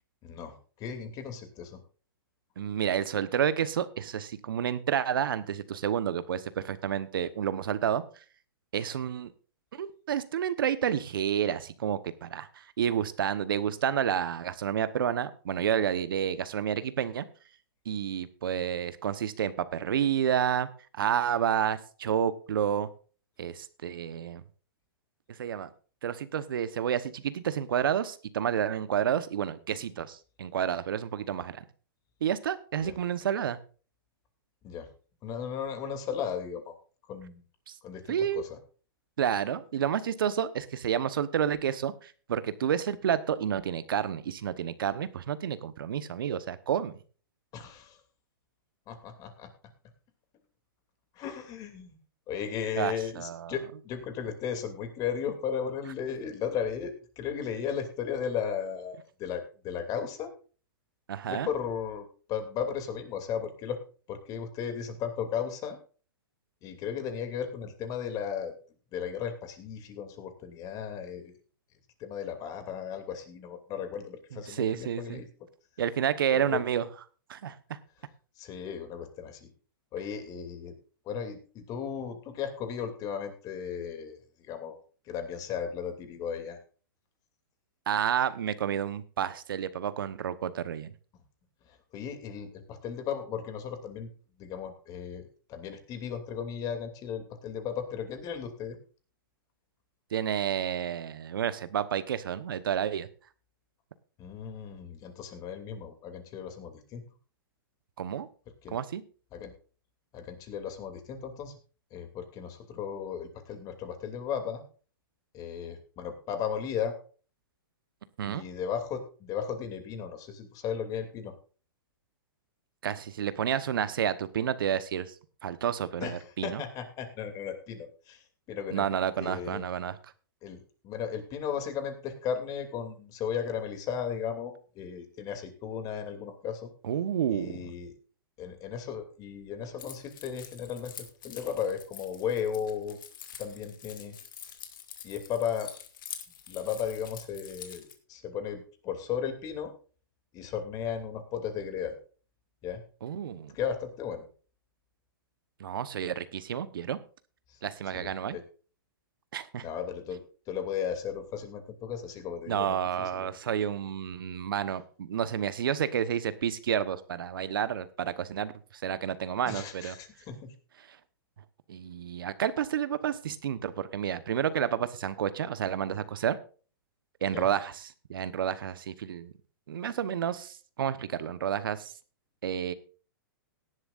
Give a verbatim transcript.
No. ¿Qué, ¿en qué consiste eso? Mira, el soltero de queso es así como una entrada antes de tu segundo, que puede ser perfectamente un lomo saltado. Es un, un- este, una entradita ligera, así como que para ir gustando, degustando la gastronomía peruana. Bueno, yo la diré gastronomía arequipeña. Y pues consiste en papa hervida, habas, choclo, este, ¿qué se llama? Trocitos de cebolla así chiquititas en cuadrados y tomate también en cuadrados y bueno, quesitos en cuadrados, pero es un poquito más grande. Y ya está, es así Ya, como una ensalada. ya. Una, una- una ensalada, digamos, con, con distintas Sí, cosas. claro. Y lo más chistoso es que se llama soltero de queso porque tú ves el plato y no tiene carne. Y si no tiene carne, pues no tiene compromiso, amigo. O sea, come. Oye, que yo, Casa. yo encuentro que ustedes son muy creativos para ponerle. La otra vez creo que leía la historia de la, de la, de la causa, que es Ajá. por, pa- va por eso mismo, o sea, ¿por qué, los, por qué ustedes dicen tanto causa? Y creo que tenía que ver con el tema de la, de la guerra del Pacífico en su oportunidad, eh, el tema de la papa, algo así, no, no recuerdo porque fue hace Sí, mucho sí, tiempo que leí sí. esto. Y al final que era un Pero amigo. sí, una cuestión así. Oye, eh, bueno, ¿y, y tú, tú qué has comido últimamente, digamos, que también sea el plato típico de allá? Ah, me he comido un pastel de papa con rocoto relleno. Oye, el, el pastel de papas, porque nosotros también, digamos, eh, también es típico, entre comillas, acá en Chile el pastel de papas, pero ¿qué tiene el de ustedes? Tiene, bueno, ese papa y queso, ¿no? De toda la vida. Mm, ya entonces no es el mismo, acá en Chile lo hacemos distinto, ¿Cómo? ¿Cómo porque así? acá, en- acá en Chile lo hacemos distinto entonces, eh, porque nosotros, el pastel, nuestro pastel de papa, eh, bueno, papa molida, Ujú. y debajo, debajo tiene pino, no sé si tú sabes lo que es el pino. Casi, si le ponías una C a tu pino, te iba a decir faltoso, pero a ver, pino. No, no, no es pino, pino con No, no la N. conozco, no Eh, conozco. el, bueno, el pino básicamente es carne con cebolla caramelizada, digamos, eh, tiene aceituna en algunos casos, Uh, y en, en eso, y en eso consiste generalmente el pastel de papa, es como huevo, también tiene, y es papa, la papa, digamos, se, se pone por sobre el pino y se hornea en unos potes de greda, ¿ya? uh. Queda bastante bueno. No, se oye riquísimo, quiero. Lástima que acá Sí, no hay. de- no, pero tú, tú lo puedes hacer fácilmente en tu casa, así como te digo, no es difícil. No, soy un mano. No sé, mira, si yo sé que se dice pie izquierdos para bailar, para cocinar, pues será que no tengo manos, pero. Y acá el pastel de papa es distinto, porque mira, primero que la papa se sancocha, o sea, la mandas a cocer en ¿Ya? rodajas, ya en rodajas así, fil- más o menos, ¿cómo explicarlo? En rodajas, eh,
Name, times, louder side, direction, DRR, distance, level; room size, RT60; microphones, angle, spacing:
voice 1, 0.2-1.8 32.8-32.9 34.6-34.9 35.2-36.8 37.1-37.4 37.8-38.6 47.5-48.0 48.9-49.5 51.2-52.0 52.3-60.3 61.3-63.8 64.1-65.8 66.6-68.5 68.9-71.3 72.0-75.3 76.3-76.6 78.4-79.5 79.9-80.8 81.1-84.8 85.1-86.6 91.9-94.1 94.4-98.8 104.2-107.0 108.6-108.8 109.3-109.5 110.1-111.5 111.9-114.6 115.3-116.9 118.2-121.3 126.0-128.9 129.2-129.6 130.4-136.7 137.3-137.9 138.4-143.0 143.4-144.2 145.0-145.7 146.5-149.7 150.3-152.0 152.6-152.8 153.5-154.2 157.5-157.6 157.9-158.4 159.6-163.3 169.5-170.5 177.3-177.5, left 7 dB, 30° left, 7 dB, 2.7 m, -35 dB
voice 2, 2.6-8.0 8.7-9.3 9.7-17.2 17.9-20.7 21.0-22.9 23.4-24.4 25.4-25.7 26.0-31.6 32.2-33.6 37.7-37.8 38.1-38.4 39.2-46.9 52.8-53.5 61.1-61.5 74.3-75.2 75.8-76.9 77.3-77.8 87.9-90.9 100.1-103.1 108.0-108.3 108.7-109.0 118.2-118.4 122.8-125.1 125.4-126.6 128.7-130.0 136.8-137.7 153.0-153.5 155.6-157.0 157.6-158.4 159.3-159.7 162.5-170.0 171.7-176.4 177.2-179.3 179.7-181.9 182.4-182.7, right 9 dB, 70° right, 14 dB, 1.0 m, -30 dB
Keys jangling, 139.8-147.9, left 9 dB, 65° left, 2.4 m, -46 dB
17.5 x 11.0 x 2.5 m, 0.37 s
hypercardioid pair, 125°, 12 cm